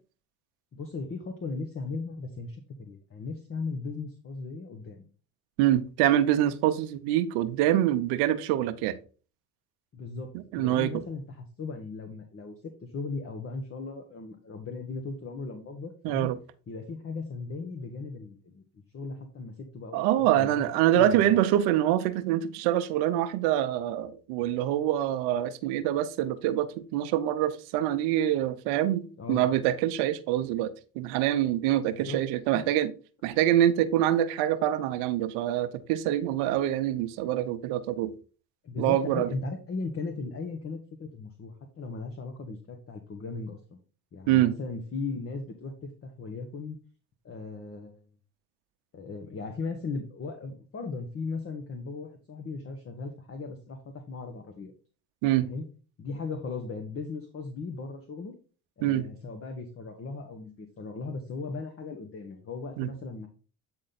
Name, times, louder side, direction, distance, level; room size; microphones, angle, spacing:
voice 1, 0.7-5.1 9.9-12.5 12.8-16.3 16.7-18.6 18.9-21.4 29.2-29.5 31.9-32.2 32.5-32.6 38.6-43.8 44.1-46.8 47.2-48.0 48.9-53.8 54.1-54.7 55.4-55.7 56.0-58.4 58.8-63.3, left 4 dB, 35° left, 1.3 m, -37 dB
voice 2, 5.6-8.9 10.5-10.9 16.0-16.4 19.9-30.7 30.9-32.9 33.2-38.1 38.8-39.3 44.3-44.5 55.2-55.5 58.8-59.1 62.8-62.9, right 12 dB, 75° right, 0.9 m, -25 dB
8.8 x 3.8 x 4.2 m
supercardioid pair, 85°, 39 cm